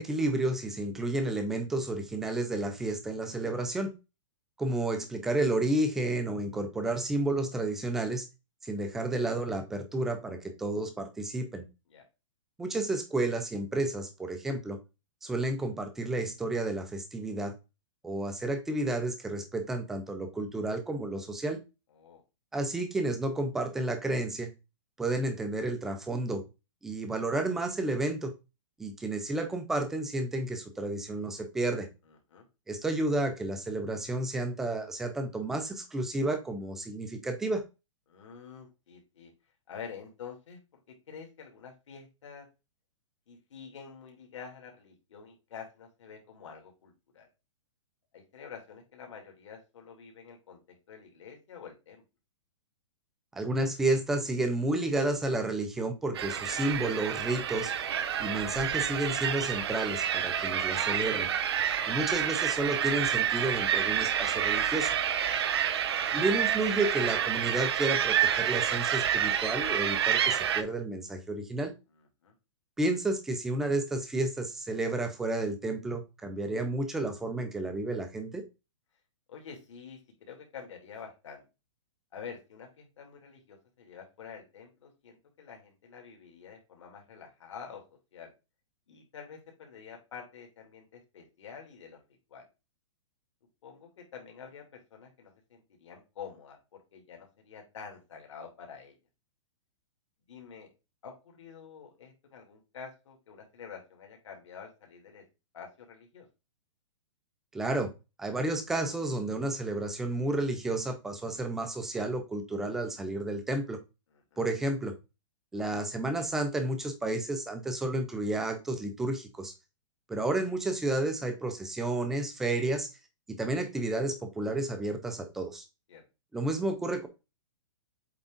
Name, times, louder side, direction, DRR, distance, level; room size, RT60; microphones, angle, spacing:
voice 1, 0.0-3.9 4.6-8.3 8.6-11.7 12.6-14.8 15.2-17.5 18.0-21.6 22.5-24.5 25.0-26.4 26.8-28.3 28.8-31.9 32.7-37.6 53.3-57.7 58.2-61.3 61.9-64.9 66.1-71.7 72.8-78.4 107.5-107.9 108.2-113.8 114.4-114.9 115.5-119.5 120.1-122.9 123.3-125.6 126.3-127.1, right 2 dB, ahead, 7 dB, 0.3 m, -31 dB
voice 2, 21.9-22.2 32.3-32.5 38.1-39.3 39.7-40.6 40.9-42.5 43.3-47.3 48.1-52.0 65.2-65.4 72.2-72.3 79.3-81.4 82.1-87.8 88.1-88.3 88.9-92.0 92.3-92.5 93.6-99.0 100.3-100.7 101.0-105.2 105.5-106.3 114.1-114.5 125.9-126.1, left 6 dB, 65° left, 2 dB, 2.7 m, -48 dB
sound 1, 56.1-70.6, right 9 dB, 50° right, 0.7 m, -29 dB
8.0 x 3.5 x 3.8 m, 0.27 s
hypercardioid pair, 175°, 17 cm